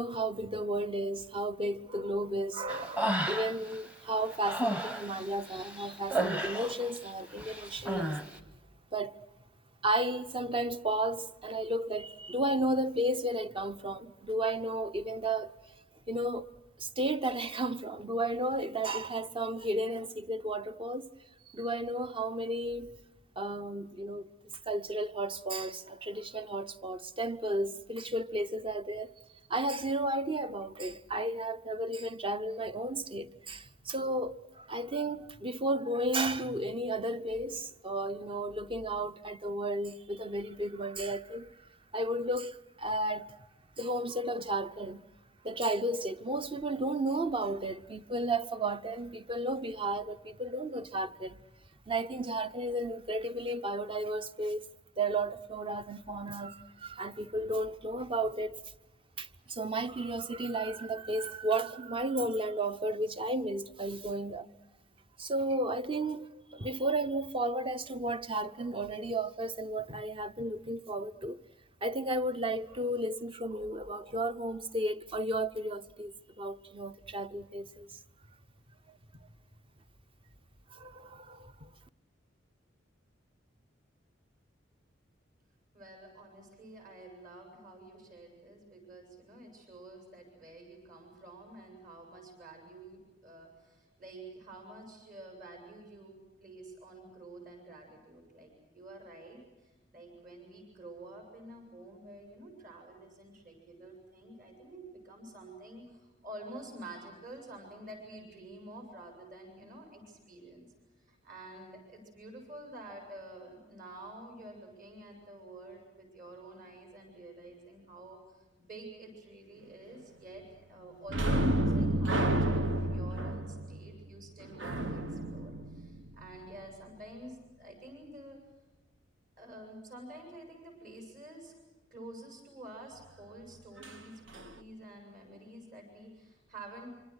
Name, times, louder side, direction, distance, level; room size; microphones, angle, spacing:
voice 1, 0.0-8.2 8.9-9.1 9.8-15.5 16.1-16.5 16.8-21.1 21.5-22.9 23.4-24.3 24.7-29.1 29.5-41.6 41.9-43.3 43.8-45.0 45.4-51.4 51.9-54.6 55.0-58.6 59.2-64.5 65.2-71.4 71.8-78.0 80.7-81.7, right 1 dB, 30° right, 0.8 m, -33 dB
Human voice, 2.7-3.8 4.1-7.1 7.4-8.2, right 1 dB, 5° right, 1.1 m, -33 dB
voice 2, 85.7-110.7 111.0-128.4 129.4-131.5 131.9-136.9, right 1 dB, 50° right, 7.8 m, -49 dB
sound 1, 121.1-126.5 133.8-134.0 134.3-134.5, right 1 dB, 80° right, 1.5 m, -31 dB
26.5 x 26.0 x 6.4 m
head